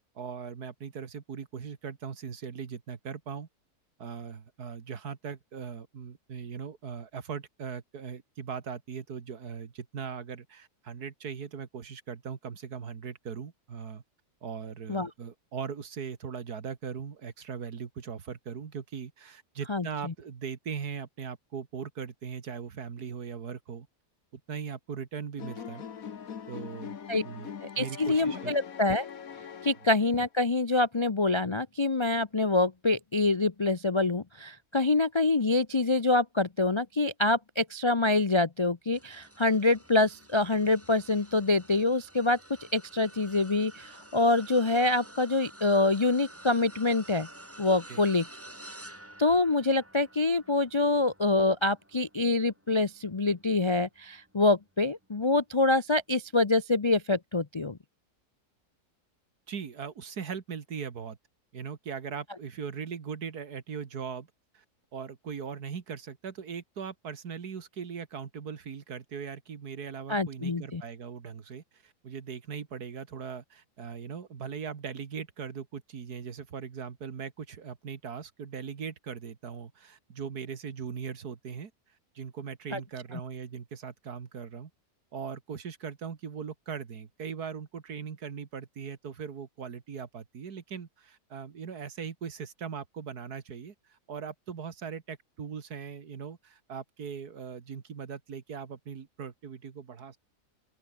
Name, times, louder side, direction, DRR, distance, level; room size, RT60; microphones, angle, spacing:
voice 1, 0.2-3.5 4.0-14.0 14.4-23.9 24.3-25.8 26.5-27.0 27.2-28.5 47.9-48.0 59.5-61.2 61.5-64.3 64.5-64.6 64.9-81.7 82.2-84.7 85.1-100.2, right 6 dB, 70° right, 2.2 m, -39 dB
voice 2, 19.7-20.1 27.1-27.2 27.6-29.0 29.6-42.4 42.7-47.3 47.6-48.2 49.2-57.8 70.1-70.8 82.7-82.8, left 2 dB, 35° left, 0.4 m, -26 dB
sound 1, 25.4-30.3, left 7 dB, 60° left, 1.7 m, -42 dB
sound 2, 38.9-54.4 55.0-55.2 56.5-56.6, right 1 dB, 10° right, 2.9 m, -51 dB
open air
omnidirectional pair, 1.7 m